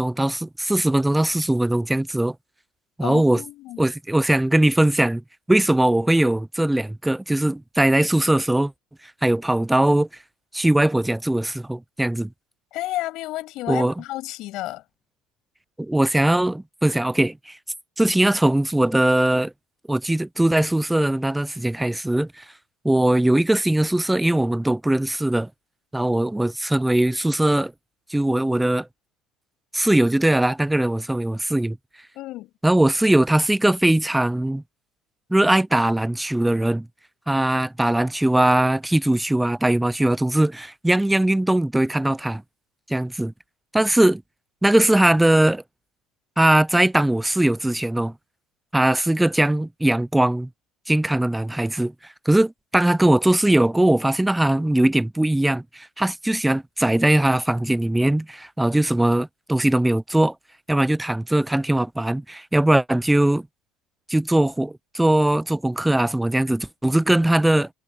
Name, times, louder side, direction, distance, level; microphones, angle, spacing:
voice 1, 0.0-2.4 3.0-3.4 3.8-5.2 5.5-8.7 9.2-10.1 10.5-12.3 13.7-13.9 15.8-17.6 18.0-19.5 19.9-22.4 22.8-25.5 25.9-27.7 28.1-28.9 29.7-31.8 32.6-34.6 35.3-36.9 37.3-42.4 42.9-43.3 43.7-44.2 44.6-45.6 46.4-48.1 48.7-50.5 50.9-51.9 52.3-60.3 60.7-63.5 64.1-67.7, right 1 dB, 5° right, 0.4 m, -20 dB
voice 2, 3.0-3.8 12.7-14.8 32.1-32.5, left 17 dB, 60° left, 6.8 m, -31 dB
cardioid pair, 145°, 0 cm